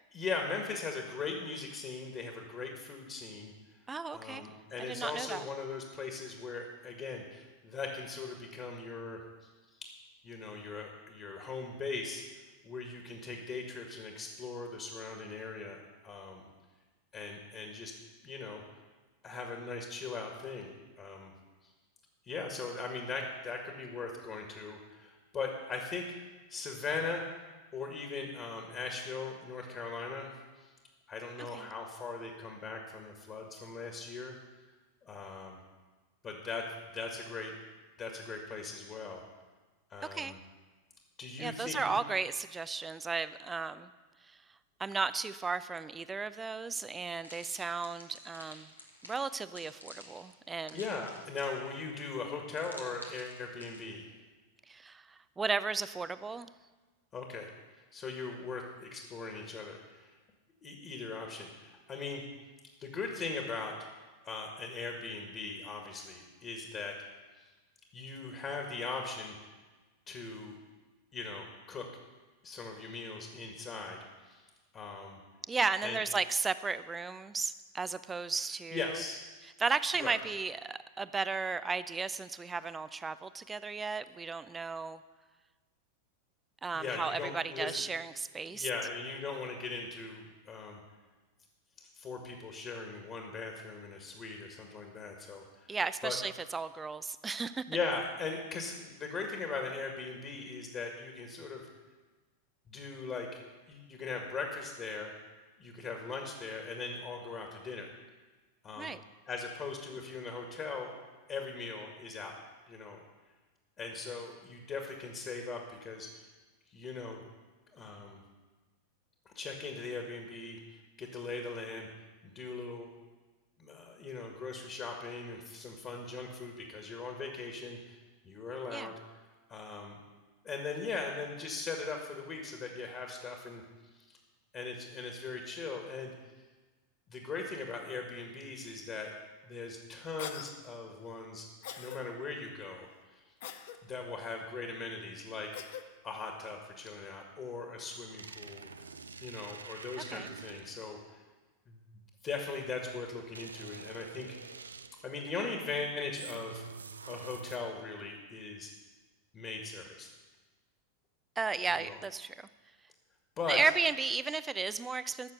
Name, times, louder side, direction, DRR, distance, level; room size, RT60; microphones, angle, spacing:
voice 1, 0.1-3.5 4.1-9.5 10.2-12.2 12.6-16.4 17.1-17.9 18.2-18.6 19.2-21.3 22.2-26.1 26.5-27.2 27.7-30.7 31.1-34.3 35.0-35.6 36.2-36.6 36.9-37.5 38.0-39.3 39.9-40.4 41.2-42.0 50.7-54.1 57.1-57.5 57.9-60.1 60.6-62.2 62.8-63.9 64.2-66.9 67.4-67.5 67.9-69.3 70.1-70.6 71.1-71.8 72.4-74.4 74.7-75.2 75.8-76.0 78.7-79.2 79.9-80.2 86.7-87.8 88.5-90.8 91.9-95.8 96.0-96.2 97.7-101.7 102.7-103.4 103.7-105.1 105.6-107.9 108.6-108.9 109.3-110.9 111.3-112.4 112.7-113.0 113.8-116.2 116.7-117.2 117.7-118.2 119.2-121.9 122.2-122.9 123.6-128.0 128.2-129.2 129.5-130.0 130.4-133.6 134.1-134.2 134.5-136.1 137.1-139.1 139.4-141.5 141.7-143.2 143.8-145.5 146.0-148.7 149.2-151.2 151.7-151.8 152.2-154.4 155.0-156.6 157.1-158.7 159.3-160.1 161.7-162.0 163.4-163.6, left 4 dB, 30° left, 2 dB, 1.8 m, -40 dB
voice 2, 3.9-4.5 4.9-5.5 31.5-31.7 40.1-40.4 41.4-43.9 44.8-48.7 49.0-50.8 54.7-56.5 75.5-79.0 79.6-85.0 86.6-88.7 95.7-97.6 108.8-109.0 128.7-128.9 150.1-150.3 161.4-162.3 163.5-165.3, right 4 dB, 15° right, 14 dB, 0.5 m, -34 dB
sound 1, 47.2-51.8 52.6-53.8, left 1 dB, 85° left, 1.4 m, -51 dB
Cough, 140.2-140.5 141.6-142.0 143.4-143.8 145.5-145.8, left 9 dB, 55° left, 0.7 m, -42 dB
sound 2, 147.8-150.9 153.3-155.2 156.2-157.9, right 4 dB, 75° right, 0.4 m, -47 dB
14.0 x 6.6 x 6.8 m, 1.3 s
figure-of-eight pair, 90°, 0 cm